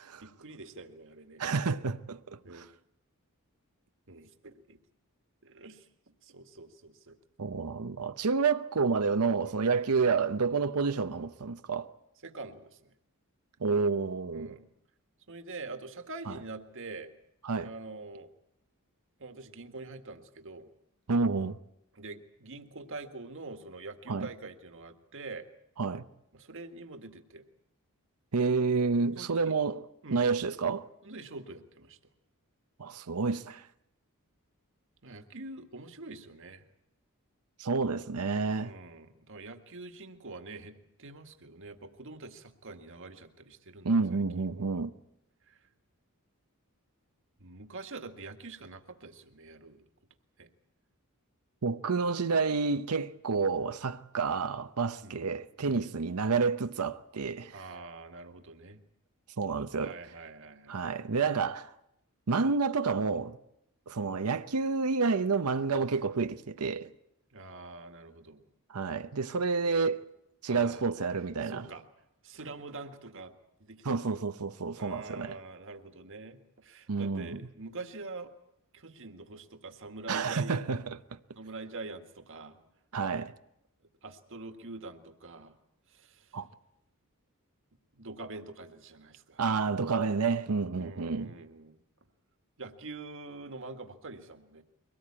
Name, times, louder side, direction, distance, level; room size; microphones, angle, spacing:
voice 1, 0.2-1.4 2.4-2.7 4.1-4.8 5.4-5.9 6.2-7.2 9.5-9.8 10.1-10.3 12.2-12.8 14.3-14.7 15.3-17.1 17.6-18.3 19.2-20.7 21.9-25.5 26.3-27.4 29.2-29.5 30.0-30.2 31.0-32.0 35.0-36.6 38.6-44.6 45.5-45.6 47.4-49.9 50.4-50.5 55.0-55.2 55.7-55.9 57.5-58.8 59.8-60.9 64.0-64.2 67.3-68.4 70.5-70.9 71.4-71.8 72.2-73.3 73.6-74.0 74.8-78.3 78.7-80.5 81.3-82.6 84.0-85.5 85.9-86.4 87.9-89.4 90.8-91.8 92.6-94.6, right 3 dB, 60° right, 1.8 m, -45 dB
voice 2, 1.4-2.7 7.4-11.9 13.6-14.6 16.3-16.4 17.4-17.7 21.1-21.6 24.1-24.3 25.8-26.1 28.3-30.9 32.8-33.6 37.6-38.7 43.8-44.9 51.6-57.6 59.4-60.0 60.7-61.7 62.3-63.4 63.9-66.9 68.7-70.0 70.4-71.7 73.8-75.4 76.9-77.4 80.1-81.2 82.9-83.3 86.3-86.5 89.4-91.3, right 4 dB, 85° right, 0.8 m, -29 dB
23.0 x 18.5 x 8.7 m
head